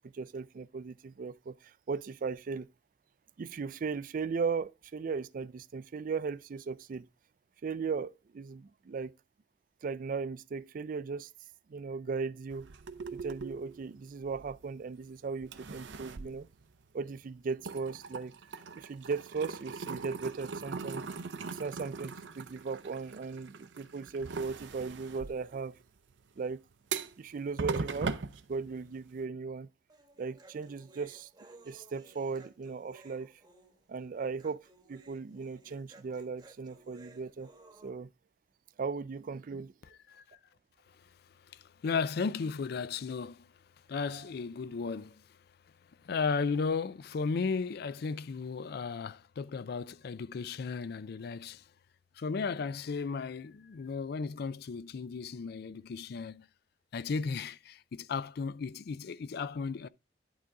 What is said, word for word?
put yourself in a positive way. Of course, what if I fail? If you fail, failure failure is not this thing. Failure helps you succeed. Failure is like like not a mistake. Failure just, you know, guides you to tell you, okay, this is what happened and this is how you could improve, you know. What if it gets worse? Like, if it gets worse, you still get better at some point. It's not something to give up on. And if people say, okay, what if I lose what I have? Like, if you lose what you have, God will give you a new one. Like, change is just a step forward, you know, of life. And I hope people, you know, change their lives, you know, for the better. So how would you conclude? Yeah, thank you for that. You know, that's a good one. Uh, you know, for me, I think you uh, talked about education and the likes. For me, I can say my, you know, when it comes to changes in my education, I think it happened. It it it happened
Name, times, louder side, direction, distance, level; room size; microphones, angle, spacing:
voice 1, 0.1-2.7 3.4-7.0 7.6-9.1 9.8-11.3 11.7-12.7 13.1-16.5 16.9-18.3 18.7-21.1 21.5-25.8 26.4-26.6 27.2-28.2 28.5-29.7 30.2-31.3 31.7-33.3 33.9-37.5 37.8-38.1 38.8-39.7 44.1-44.2, right 5 dB, 50° right, 0.4 m, -37 dB
sound 1, 12.5-15.0 15.4-17.2 17.5-29.2, right 4 dB, 85° right, 0.7 m, -40 dB
Human voice, 29.9-37.9, right 2 dB, 25° right, 1.1 m, -58 dB
voice 2, 41.5-43.5 43.9-45.2 46.0-51.6 52.2-56.5 56.9-59.9, left 5 dB, 60° left, 0.4 m, -35 dB
11.0 x 3.9 x 4.7 m
head